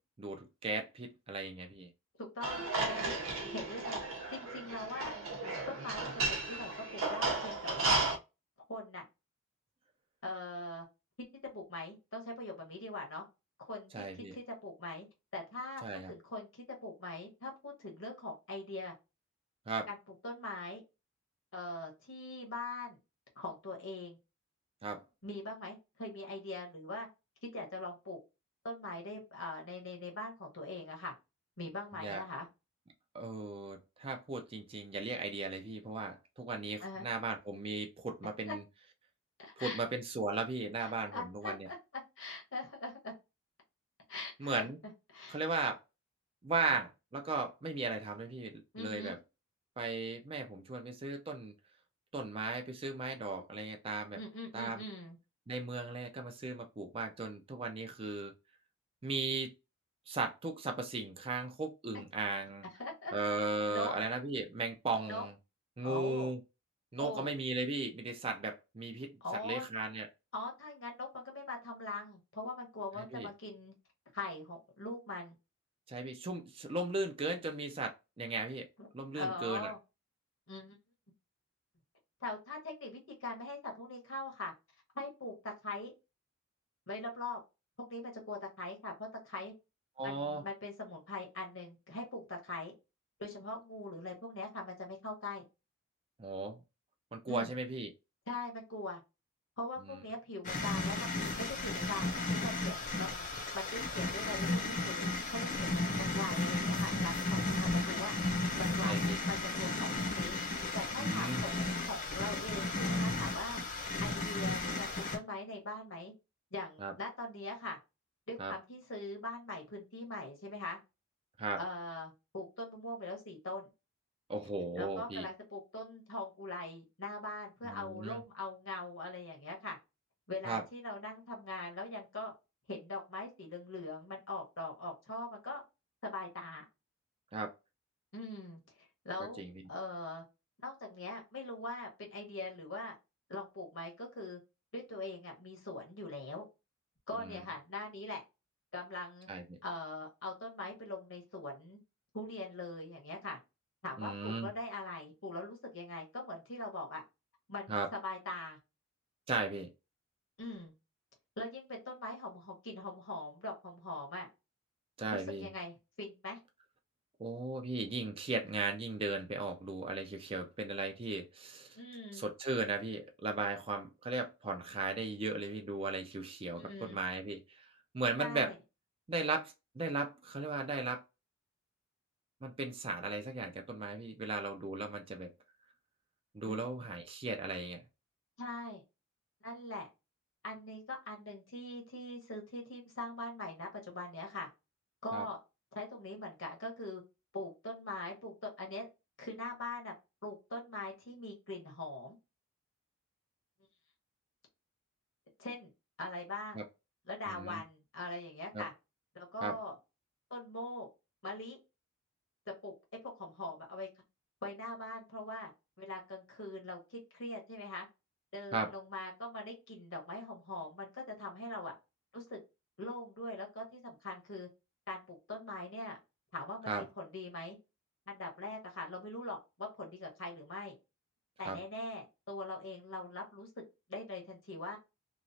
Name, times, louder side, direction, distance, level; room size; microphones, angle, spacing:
voice 1, 0.2-1.9 13.9-14.4 15.8-16.1 19.7-19.9 24.8-25.0 32.0-32.2 33.1-38.6 39.6-41.7 44.4-44.8 45.3-45.8 46.4-49.2 49.8-51.5 52.1-54.2 54.5-54.8 55.5-58.3 59.0-59.5 60.1-62.6 63.1-65.3 65.8-66.4 66.9-69.2 69.4-70.1 73.0-73.3 75.9-78.7 78.9-79.7 90.0-90.4 96.2-96.6 97.1-97.9 108.8-109.2 111.0-111.4 116.8-116.9 118.4-118.5 121.4-121.6 124.3-125.3 127.6-128.2 130.5-130.6 137.3-137.5 139.4-139.5 147.2-147.4 149.3-149.6 154.0-154.5 157.7-157.9 159.3-159.7 165.0-165.5 167.2-171.8 172.1-177.7 177.9-178.5 179.1-181.0 182.4-185.3 186.3-187.8 195.1-195.2 206.5-206.6 207.3-207.6 208.5-208.6 209.4-209.6 218.5-218.7 226.7-226.8 231.4-231.6, right 3 dB, 25° right, 0.4 m, -37 dB
voice 2, 2.2-3.2 3.5-4.0 4.3-5.1 5.7-8.0 8.7-9.0 10.2-10.9 11.4-13.2 13.7-15.1 15.3-15.8 16.1-18.9 19.9-20.0 20.2-20.8 21.5-23.0 23.3-24.2 25.2-27.1 27.4-28.2 28.6-31.1 31.6-32.5 36.8-37.1 38.5-38.6 39.4-39.8 40.8-41.8 42.2-43.1 44.1-44.7 45.1-45.4 48.7-49.2 54.1-55.2 62.8-63.1 63.7-63.9 65.1-65.3 65.8-66.3 67.0-67.3 69.2-69.6 70.3-73.7 74.1-75.3 78.8-78.9 79.1-79.8 80.5-80.8 82.2-84.5 84.9-85.9 86.9-87.4 87.8-89.5 90.0-92.7 93.2-95.4 97.3-97.6 98.3-99.0 99.6-101.1 101.4-103.3 103.5-108.1 108.6-110.4 110.7-113.6 114.0-116.1 116.5-117.8 118.3-120.8 121.6-123.7 124.8-129.8 130.3-132.3 132.7-135.6 136.0-136.6 138.1-138.6 139.0-139.4 139.7-140.2 140.6-142.9 143.3-144.4 144.7-146.4 147.1-148.2 148.7-149.3 149.6-151.8 152.1-153.4 153.8-157.0 157.5-158.6 160.4-160.7 161.4-164.3 165.1-166.4 171.7-172.2 176.6-177.0 178.2-178.5 186.4-186.6 188.4-188.8 189.4-189.9 190.4-194.5 195.0-195.4 195.7-197.0 197.3-198.9 199.2-199.9 200.2-202.2 205.4-205.7 206.0-206.6 207.1-208.7 209.1-209.7 210.3-210.9 211.2-211.6 212.5-212.7 213.2-213.9 214.4-215.5 215.8-217.9 218.3-221.7 222.1-222.4 222.8-224.5 224.9-226.0 226.3-227.6 228.1-230.7 231.4-233.5 233.9-234.8, left 2 dB, 75° left, 1.2 m, -42 dB
sound 1, 2.4-8.2, right 3 dB, 80° right, 0.8 m, -34 dB
sound 2, 100.4-115.2, left 2 dB, 40° left, 0.7 m, -34 dB
3.0 x 2.4 x 2.6 m
head